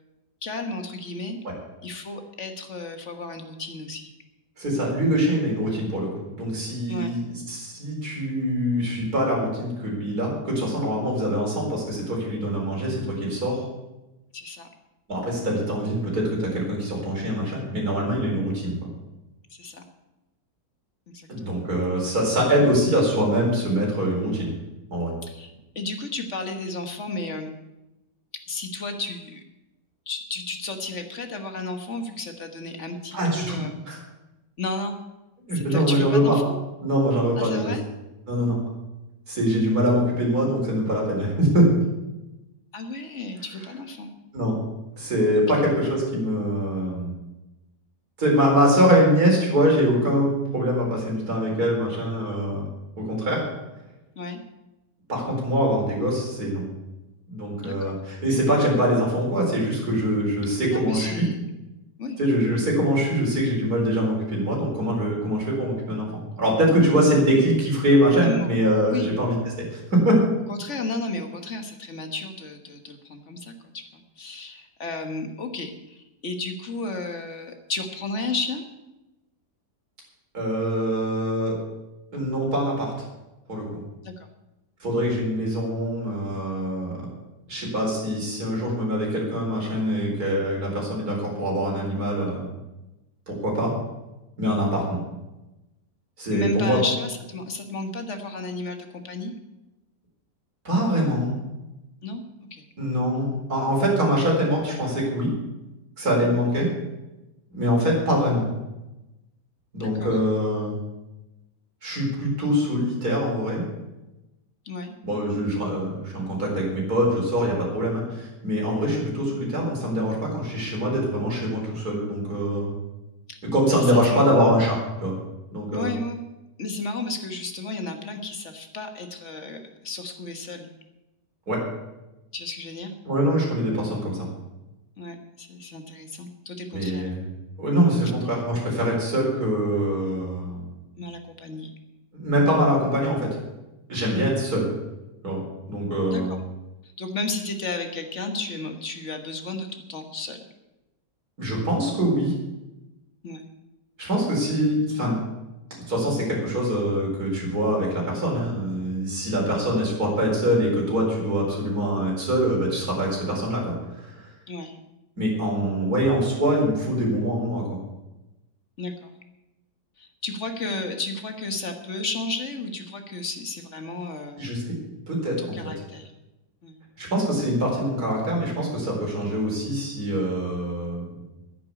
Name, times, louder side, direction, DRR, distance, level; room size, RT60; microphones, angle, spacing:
voice 1, 0.4-1.4 1.8-4.1 6.9-7.1 14.3-14.7 19.5-19.8 21.1-21.6 25.2-27.5 28.3-29.4 30.1-33.7 34.6-34.9 35.5-36.6 37.4-37.8 42.7-44.1 45.3-45.6 54.2-54.4 57.6-58.0 60.6-61.4 62.0-62.2 68.2-68.5 68.9-69.1 70.5-78.6 84.0-84.3 96.3-99.3 102.0-102.6 106.2-106.4 109.8-110.2 114.6-114.9 123.3-123.4 123.8-124.4 125.7-126.2 126.6-130.7 132.3-132.9 135.0-137.1 138.0-138.1 141.0-141.7 144.1-144.3 146.1-146.4 146.8-150.4 153.2-153.4 164.5-164.8 168.8-169.1 170.0-174.4 175.4-176.1 176.6-176.8, left 3 dB, 45° left, 5 dB, 1.6 m, -33 dB
voice 2, 4.6-13.6 15.1-18.7 21.3-24.5 24.9-25.1 33.1-34.0 35.5-36.4 36.8-37.7 38.3-38.6 39.3-41.7 44.3-44.5 45.0-47.1 48.2-52.7 53.0-53.4 55.1-56.6 57.3-61.3 62.2-69.4 69.7-70.2 80.3-81.6 82.1-82.9 83.5-83.7 84.8-87.0 87.5-92.5 93.3-93.7 94.4-95.0 96.2-96.8 100.6-101.4 102.8-105.3 106.0-106.7 107.5-108.5 109.7-110.7 111.8-113.6 115.0-122.7 123.4-125.1 125.5-126.0 131.5-131.6 133.1-134.3 136.7-137.2 137.6-140.7 142.1-143.3 143.9-144.7 145.2-145.4 145.7-146.4 151.4-152.3 154.0-155.2 155.9-164.1 165.2-167.6 174.4-174.7 175.1-175.4 177.0-181.1, equal, 60° right, -2 dB, 4.9 m, -23 dB
10.5 x 9.9 x 8.2 m, 0.99 s
omnidirectional pair, 1.8 m